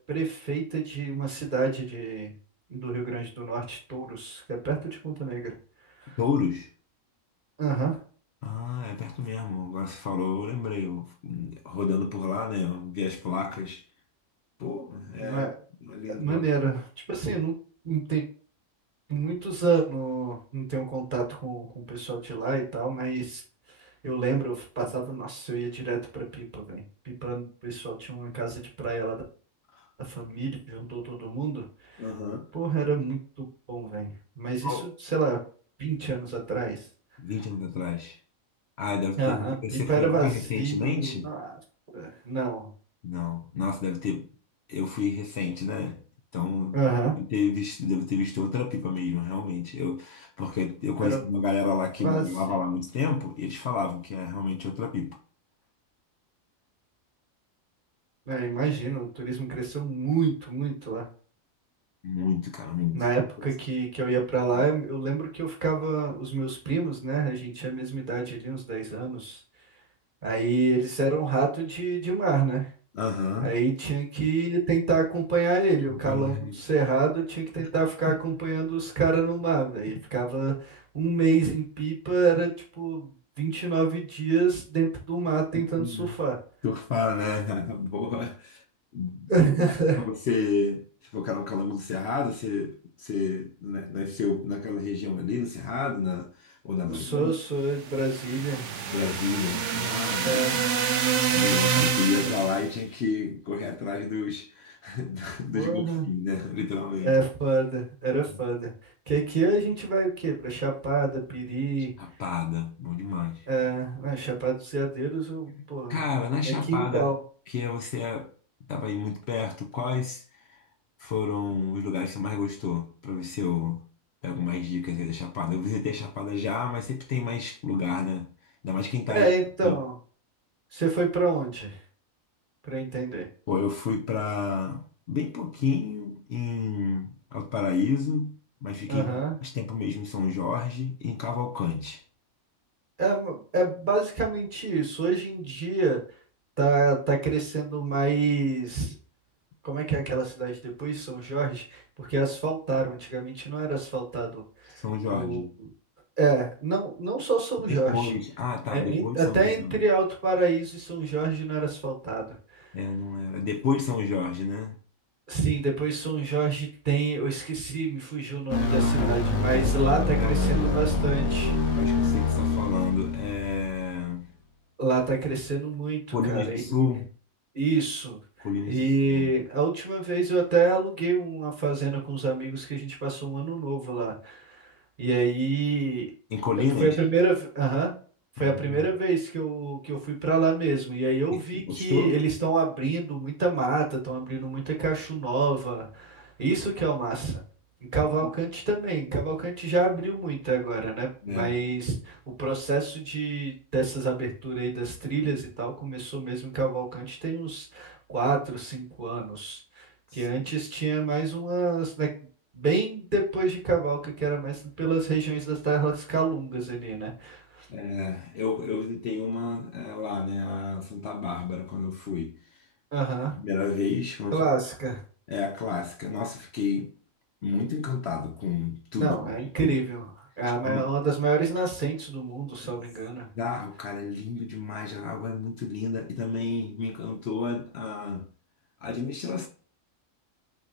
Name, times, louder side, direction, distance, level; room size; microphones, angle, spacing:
voice 1, 0.1-2.3 2.7-5.5 6.0-6.2 7.6-8.0 15.2-15.5 16.1-17.5 17.8-18.2 19.1-23.4 23.8-29.2 30.0-32.1 32.5-34.1 34.4-34.8 35.1-35.4 35.8-36.9 39.2-41.5 41.9-42.7 46.7-47.2 51.0-51.2 52.0-52.6 58.3-61.1 62.9-69.4 70.2-72.7 73.4-82.5 82.8-83.1 83.4-86.4 89.3-90.0 96.9-98.6 100.2-100.6 105.5-106.1 107.0-111.9 113.5-116.0 116.4-117.1 129.1-129.9 130.7-131.8 132.7-133.3 138.9-139.4 143.0-146.0 146.6-148.9 149.6-155.4 156.2-158.1 158.7-162.7 165.3-172.0 174.8-176.9 177.5-184.7 185.0-186.1 186.8-187.9 188.4-197.4 197.9-212.1 212.5-217.7 222.9-223.4 224.3-225.0 229.0-230.0 230.4-233.3, right 4 dB, 40° right, 1.1 m, -27 dB
voice 2, 6.2-6.7 8.4-13.8 14.6-15.5 15.8-16.4 29.7-29.8 32.0-32.5 34.6-34.9 37.2-38.2 38.8-41.3 43.0-44.3 44.7-46.0 46.3-46.8 47.0-55.2 62.0-63.0 64.5-64.6 72.9-73.5 76.1-76.6 77.6-77.7 78.1-78.2 85.8-86.1 86.6-88.6 88.9-89.3 89.6-97.3 98.9-100.6 101.0-107.2 112.0-113.5 115.9-117.1 117.5-118.3 118.7-120.6 121.0-123.8 124.2-128.3 128.6-129.3 129.6-129.7 133.5-138.3 138.6-142.0 154.8-155.5 157.7-159.7 162.7-164.8 168.6-169.1 169.5-170.7 171.8-174.3 176.1-177.1 178.4-179.3 186.3-187.0 188.4-188.9 191.3-192.1 198.0-198.3 201.2-201.5 210.1-210.5 217.7-222.6 223.3-224.5 225.3-226.9 227.4-229.8 230.6-230.9 232.6-232.8 233.4-238.3 238.8-239.5, left 6 dB, 60° left, 0.8 m, -30 dB
sound 1, 97.8-102.7, right 8 dB, 65° right, 0.9 m, -27 dB
sound 2, 168.5-173.8, left 3 dB, 85° left, 1.3 m, -25 dB
5.7 x 3.1 x 2.6 m
omnidirectional pair, 1.4 m